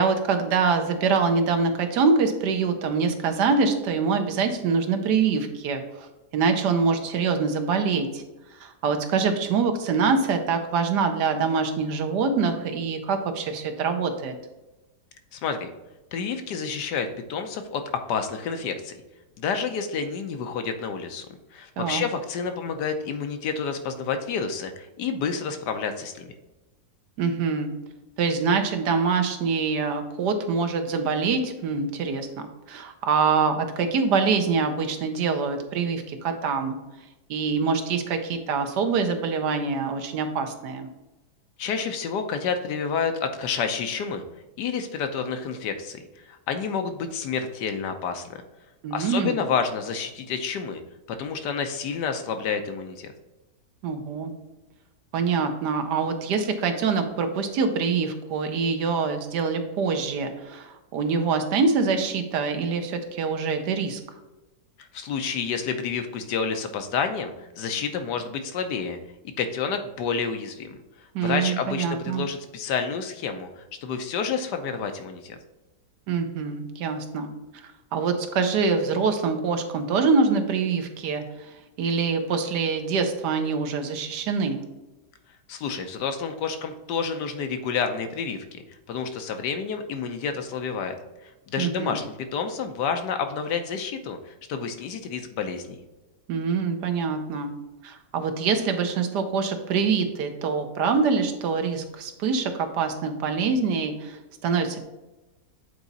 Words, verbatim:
А вот когда забирала недавно котенка из приюта, мне сказали, что ему обязательно нужны прививки, иначе он может серьезно заболеть. А вот скажи, почему вакцинация так важна для домашних животных и как вообще все это работает? Смотри, прививки защищают питомцев от опасных инфекций, даже если они не выходят на улицу. Вообще, Так. вакцина помогает иммунитету распознавать вирусы и быстро справляться с ними. Мгм. То есть, значит, домашний э, кот может заболеть? М, Интересно. А от каких болезней обычно делают прививки котам? И, может, есть какие-то особые заболевания, очень опасные? Чаще всего котят прививают от кошачьей чумы и респираторных инфекций. Они могут быть смертельно опасны. Особенно М, важно защитить от чумы, потому что она сильно ослабляет иммунитет. Ого. Понятно. А вот если котенок пропустил прививку и ее сделали позже, у него останется защита или все-таки уже это риск? В случае, если прививку сделали с опозданием, защита может быть слабее, и котенок более уязвим. Врач М, обычно понятно. предложит специальную схему, чтобы все же сформировать иммунитет. Мгм, ясно. А вот скажи, взрослым кошкам тоже нужны прививки или после детства они уже защищены? Слушай, взрослым кошкам тоже нужны регулярные прививки, потому что со временем иммунитет ослабевает. Даже Мгм. домашним питомцам важно обновлять защиту, чтобы снизить риск болезней. М, понятно. А вот если большинство кошек привиты, то правда ли, что риск вспышек опасных болезней становится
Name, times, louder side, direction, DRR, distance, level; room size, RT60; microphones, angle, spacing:
voice 1, 0.0-8.2 8.5-14.4 21.8-22.0 27.2-27.7 28.2-36.8 37.3-40.9 48.8-49.4 53.8-54.3 55.1-64.0 71.1-72.2 76.1-77.3 77.5-84.6 91.6-92.0 96.3-97.5 97.8-104.8, right 5 dB, 70° right, 7 dB, 1.4 m, -25 dB
voice 2, 15.3-15.7 16.1-17.8 18.1-19.0 19.4-21.3 21.5-26.3 41.6-44.2 44.6-48.4 48.9-50.8 51.1-53.1 64.9-69.0 69.2-70.8 71.2-75.4 85.5-88.6 88.9-91.0 91.5-95.8, left 6 dB, 75° left, 7 dB, 1.3 m, -29 dB
8.4 x 4.1 x 4.0 m, 1.0 s
omnidirectional pair, 1.9 m